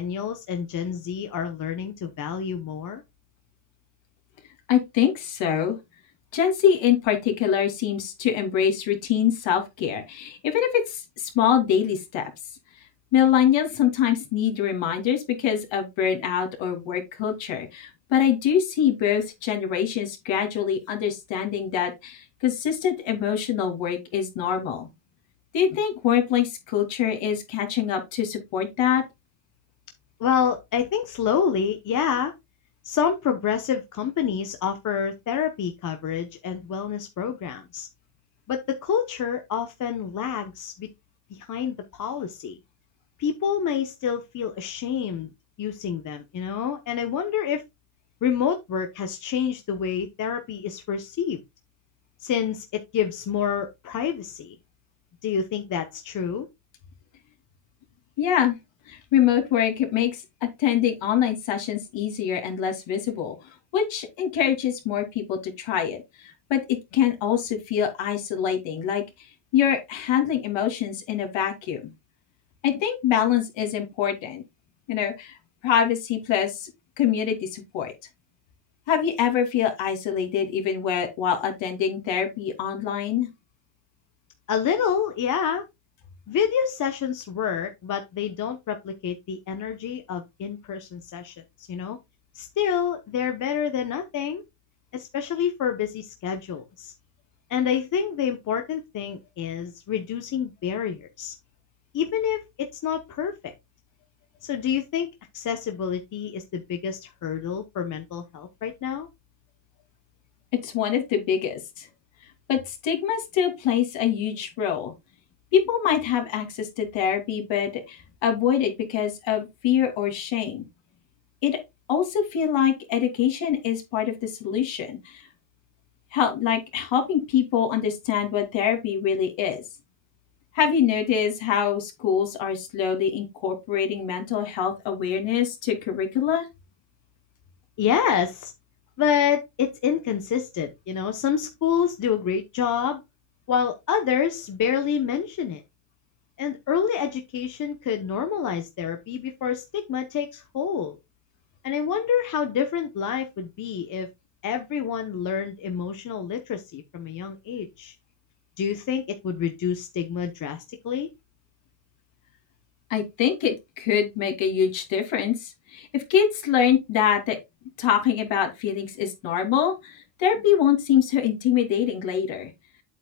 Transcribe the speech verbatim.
Millennials and Gen Z are learning to value more? I think so. Gen Z in particular seems to embrace routine self care, even if it's small daily steps. Millennials sometimes need reminders because of burnout or work culture, but I do see both generations gradually understanding that consistent emotional work is normal. Do you think workplace culture is catching up to support that? Well, I think slowly, yeah. Some progressive companies offer therapy coverage and wellness programs, but the culture often lags be- behind the policy. People may still feel ashamed using them, you know? And I wonder if remote work has changed the way therapy is perceived since it gives more privacy. Do you think that's true? Yeah, remote work makes attending online sessions easier and less visible, which encourages more people to try it. But it can also feel isolating, like you're handling emotions in a vacuum. I think balance is important, you know, privacy plus community support. Have you ever feel isolated even whe- while attending therapy online? A little, yeah. Video sessions work, but they don't replicate the energy of in person sessions, you know? Still, they're better than nothing, especially for busy schedules. And I think the important thing is reducing barriers, even if it's not perfect. So, do you think accessibility is the biggest hurdle for mental health right now? It's one of the biggest. But stigma still plays a huge role. People might have access to therapy but avoid it because of fear or shame. It also feel like education is part of the solution, help like helping people understand what therapy really is. Have you noticed how schools are slowly incorporating mental health awareness to curricula? Yes, but it's inconsistent. You know, some schools do a great job while others barely mention it. And early education could normalize therapy before stigma takes hold. And I wonder how different life would be if everyone learned emotional literacy from a young age. Do you think it would reduce stigma drastically? I think it could make a huge difference. If kids learned that that talking about feelings is normal, therapy won't seem so intimidating later.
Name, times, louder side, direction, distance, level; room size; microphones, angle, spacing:
voice 1, 0.0-3.0 30.2-32.3 32.8-37.9 38.5-40.9 41.3-42.6 43.2-45.3 45.6-47.6 48.2-51.4 52.2-54.6 55.2-56.5 84.5-85.6 86.3-92.0 92.3-94.4 94.9-96.9 97.5-101.3 101.9-103.5 104.4-109.1 137.8-138.5 139.0-143.0 143.5-145.6 146.4-151.0 151.6-154.1 154.4-157.9 158.6-161.1, left 8 dB, 40° left, 0.9 m, -27 dB
voice 2, 4.7-5.8 6.3-12.3 13.1-24.9 25.5-29.0 58.2-58.6 58.9-63.4 63.7-66.0 66.2-69.0 69.5-71.8 72.6-74.4 74.9-75.3 75.6-76.7 77.0-77.9 78.9-83.3 110.6-111.9 112.5-114.9 115.5-120.7 121.4-121.6 121.9-125.3 126.1-129.6 130.5-136.5 162.9-167.4 167.8-172.5, left 9 dB, 60° left, 2.8 m, -24 dB
8.3 x 8.1 x 2.3 m
cardioid pair, 115°, 50 cm